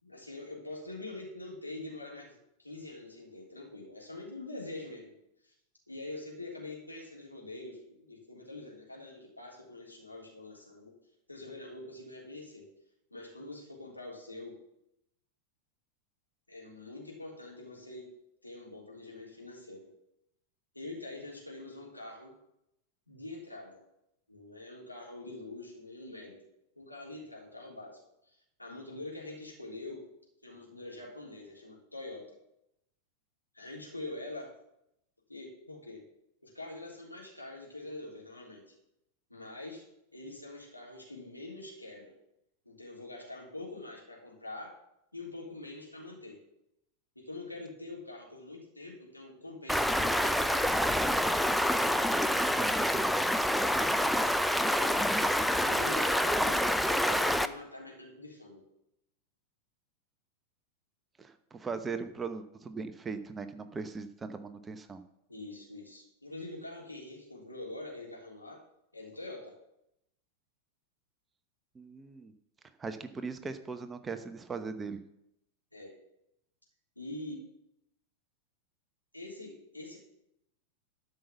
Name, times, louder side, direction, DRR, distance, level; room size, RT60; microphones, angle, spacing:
voice 1, 0.0-2.3 2.6-5.2 5.4-5.5 5.9-10.9 11.3-12.6 13.1-14.6 16.5-18.1 18.4-19.9 20.7-22.3 23.1-23.8 24.3-26.4 26.8-28.0 28.3-30.0 30.4-32.3 33.5-34.6 35.3-36.0 36.4-38.7 39.3-39.9 40.1-42.1 42.7-44.8 45.1-46.4 47.2-51.2 54.7-55.2 55.6-58.6 65.3-68.6 68.9-69.6 75.7-75.9 77.0-77.4 79.1-80.0, left 2 dB, 85° left, -3 dB, 3.6 m, -45 dB
Stream, 49.7-57.5, equal, ahead, 0.5 m, -27 dB
voice 2, 52.5-53.1 61.2-65.0 71.7-72.3 72.8-75.0, right 4 dB, 15° right, 10 dB, 0.9 m, -39 dB
12.5 x 5.6 x 7.2 m, 0.81 s
figure-of-eight pair, 90°, 0 cm